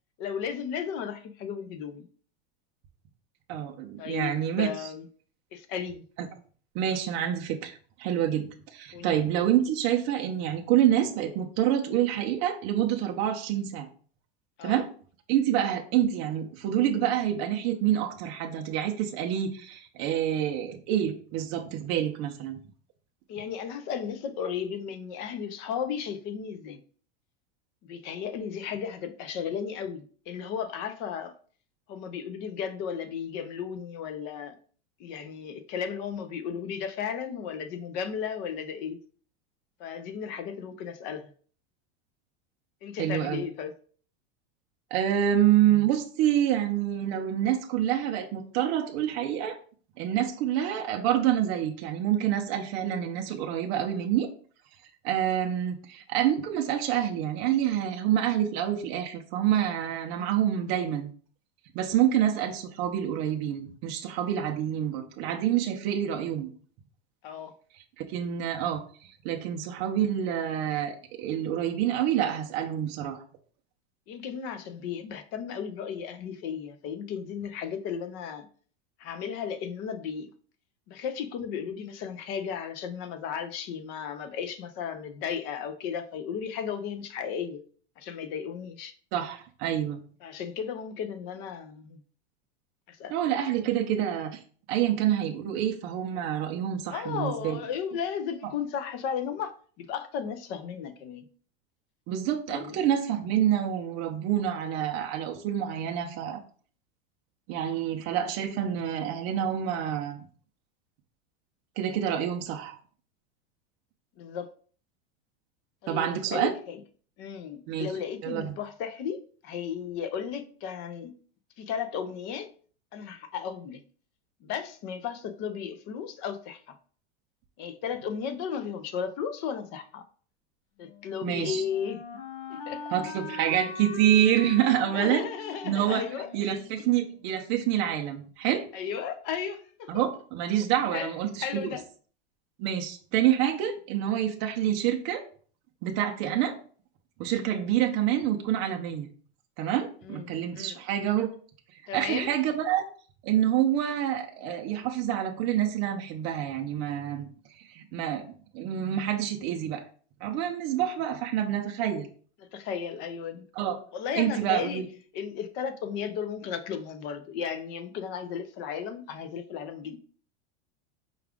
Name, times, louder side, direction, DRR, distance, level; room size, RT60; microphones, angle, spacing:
voice 1, 0.2-2.1 4.0-5.1 5.5-6.0 8.9-9.3 14.6-14.8 23.3-26.8 27.9-31.3 31.9-34.6 35.0-39.0 39.8-41.3 42.8-43.7 67.2-67.5 74.1-78.5 79.0-80.3 80.9-87.6 88.0-88.9 90.2-92.0 92.9-93.1 96.9-99.5 99.8-101.2 102.5-102.8 114.2-114.5 115.8-116.8 117.2-121.1 121.6-122.5 122.9-123.8 124.4-126.7 127.6-130.0 130.8-132.0 132.5-132.9 134.9-136.3 138.7-140.0 140.9-141.1 141.4-141.8 150.0-150.8 151.9-152.3 162.5-163.4 163.9-164.8 165.1-170.0, left 7 dB, 35° left, 9 dB, 0.4 m, -35 dB
voice 2, 3.5-4.7 6.2-6.3 6.7-13.9 14.6-14.9 15.3-22.6 43.0-43.4 44.9-49.6 50.0-54.3 55.0-61.1 61.7-66.5 68.1-68.8 69.2-73.2 89.1-90.0 93.1-94.4 94.7-97.6 98.4-98.5 102.1-106.4 107.5-110.2 111.8-112.8 115.9-116.5 117.7-117.9 118.2-118.5 131.2-131.6 132.9-135.3 135.6-136.0 136.3-138.7 139.9-141.7 142.6-145.2 145.8-146.6 147.2-149.1 149.6-151.3 151.9-152.8 153.2-157.3 157.7-158.3 158.5-159.8 160.2-162.1 163.6-163.8 164.2-164.8, right 11 dB, 40° right, 2 dB, 0.5 m, -27 dB
Wind instrument woodwind instrument, 130.8-137.7, left 4 dB, 65° left, 0.8 m, -42 dB
4.8 x 2.3 x 3.5 m, 0.43 s
supercardioid pair, 160°, 32 cm